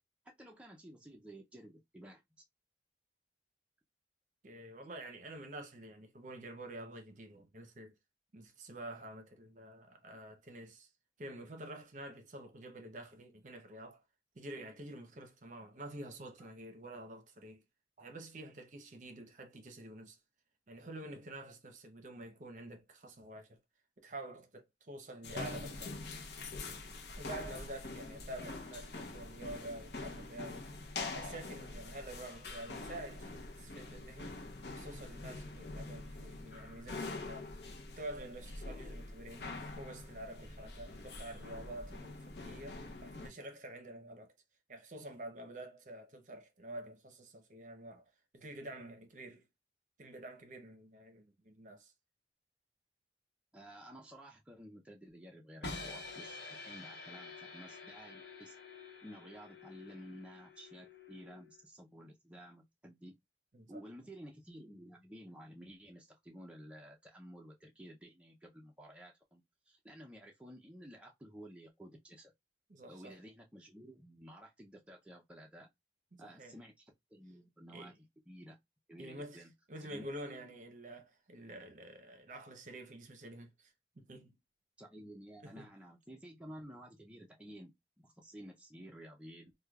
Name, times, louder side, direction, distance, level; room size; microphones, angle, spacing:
voice 1, 0.2-2.2 53.5-58.6 59.0-63.1 63.7-72.3 72.9-75.7 76.2-76.7 77.1-78.6 78.9-79.5 79.8-80.1 84.8-89.5, equal, 5° right, 0.5 m, -53 dB
voice 2, 4.4-7.9 8.3-10.9 11.2-14.0 14.3-17.6 18.0-20.2 20.7-23.6 24.0-25.9 27.2-30.7 31.1-34.4 34.7-37.5 38.0-39.5 39.8-44.3 44.7-49.4 50.0-51.9 63.5-63.8 72.7-73.2 76.1-76.6 77.7-77.9 79.0-84.4 85.4-85.7, right 1 dB, 45° right, 0.7 m, -48 dB
sound 1, 25.2-43.3, left 3 dB, 70° left, 0.6 m, -45 dB
sound 2, 55.6-61.6, left 3 dB, 85° left, 0.9 m, -48 dB
4.8 x 2.2 x 2.3 m
head